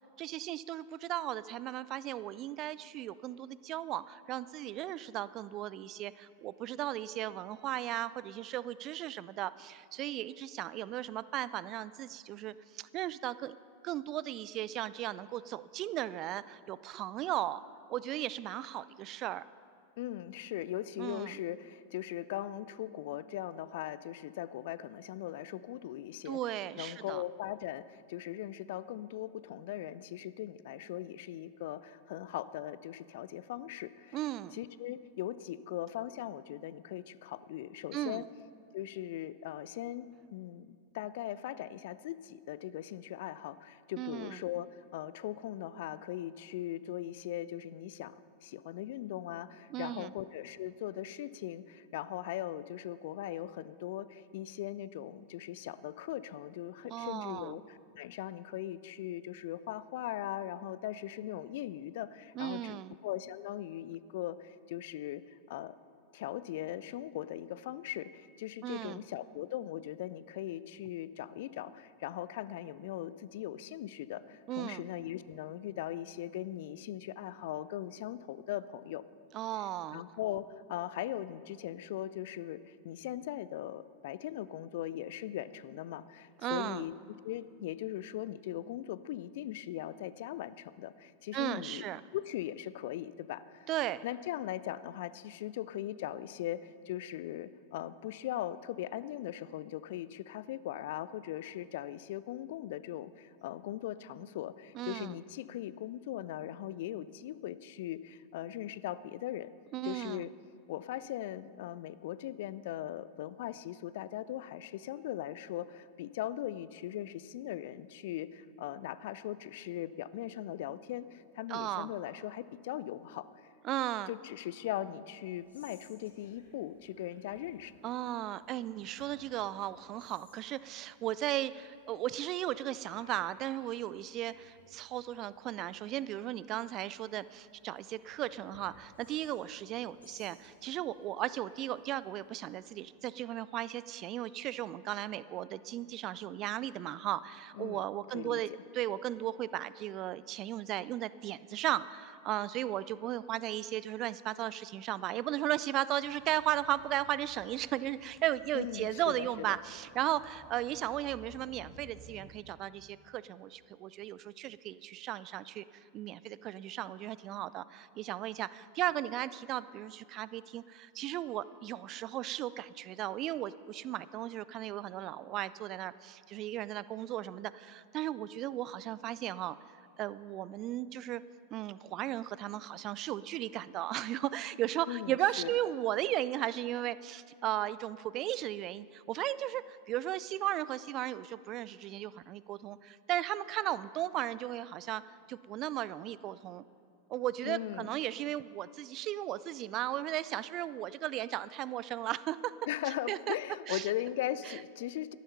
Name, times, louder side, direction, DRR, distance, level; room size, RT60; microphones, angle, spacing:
voice 1, 0.2-13.6 13.8-17.6 17.9-19.5 21.0-21.4 26.3-27.2 34.1-34.6 37.9-38.2 44.0-44.4 49.7-50.1 56.9-57.6 62.4-62.9 68.6-69.0 74.5-74.8 79.3-80.0 86.4-86.8 91.3-92.0 93.7-94.0 104.7-105.2 109.7-110.3 121.5-121.9 123.6-124.1 127.8-179.6 180.0-181.2 181.5-195.0 195.3-196.6 197.1-202.5 203.1-203.4 203.7-203.9, right 14 dB, 35° right, 18 dB, 0.3 m, -36 dB
voice 2, 20.0-26.4 26.8-34.2 34.5-38.2 38.7-48.2 48.4-62.8 63.0-65.7 66.1-79.0 79.5-79.6 79.9-91.8 92.1-93.7 94.0-109.5 109.8-110.3 110.7-123.3 124.1-127.7 147.5-147.9 148.1-148.4 158.5-159.6 184.9-185.5 197.4-197.9 202.7-205.1, left 13 dB, 55° left, 17 dB, 0.4 m, -39 dB
Whispering, 125.2-142.8, left 3 dB, 70° left, 2.4 m, -63 dB
sound 1, 156.0-162.4, equal, 10° left, 1.5 m, -57 dB
13.5 x 11.5 x 5.5 m, 2.2 s
figure-of-eight pair, 90°, 0 cm